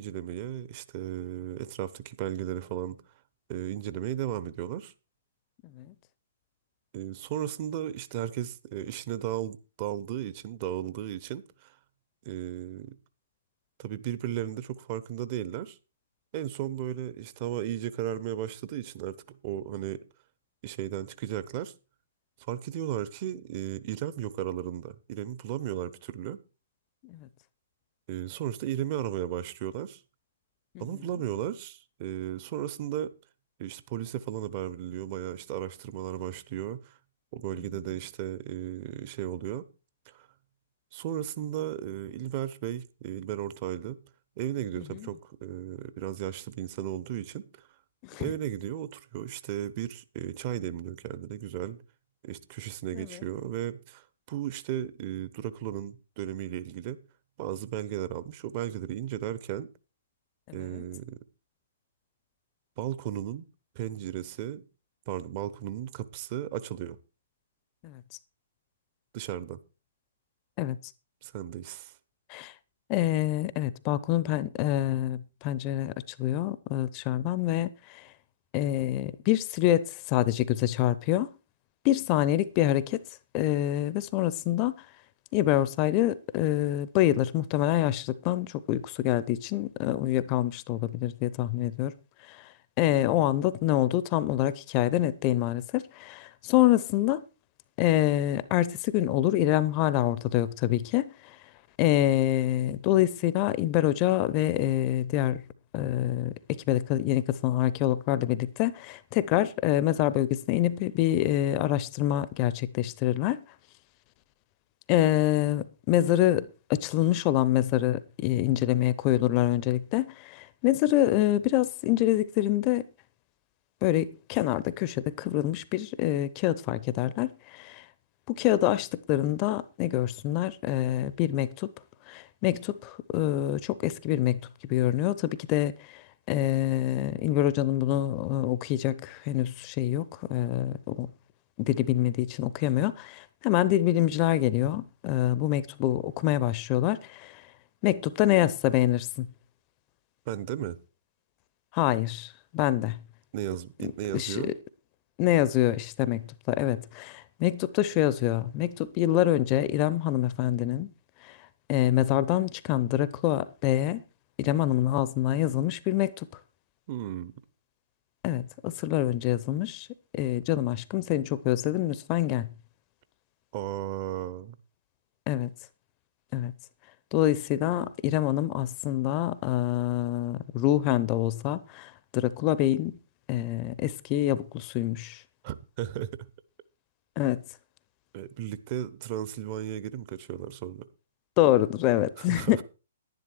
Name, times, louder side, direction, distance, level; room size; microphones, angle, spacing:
voice 1, 0.0-3.0 3.5-4.9 6.9-11.8 12.2-13.0 13.8-15.8 16.3-20.0 20.6-21.7 22.5-26.4 28.1-30.0 30.8-33.1 33.6-37.0 37.3-39.7 40.1-40.3 40.9-44.0 44.4-47.7 48.2-51.8 52.2-57.0 57.4-59.7 60.5-61.2 62.8-63.5 63.7-64.6 65.1-67.0 69.1-69.6 71.2-71.9 150.3-150.8 153.3-154.5 166.9-167.3 173.5-174.6 185.4-186.2 188.1-190.9 192.2-192.6, right 11 dB, 35° right, 1.0 m, -35 dB
voice 2, 72.9-75.9 76.2-77.7 78.5-81.3 81.8-83.0 83.3-84.7 85.3-91.9 92.8-97.2 97.8-101.1 101.8-105.4 105.7-113.4 114.9-122.8 123.8-127.8 128.3-131.7 132.1-134.4 134.7-136.0 136.3-141.1 141.6-147.4 147.8-149.3 151.7-153.0 154.1-154.4 155.2-160.9 161.2-161.4 161.7-164.0 164.4-166.3 168.2-169.9 170.1-172.5 175.3-175.5 176.3-176.5 177.1-182.9 183.3-185.2 187.2-187.4 191.4-192.6, left 13 dB, 30° left, 0.7 m, -26 dB
11.0 x 11.0 x 4.6 m
figure-of-eight pair, 120°, 0 cm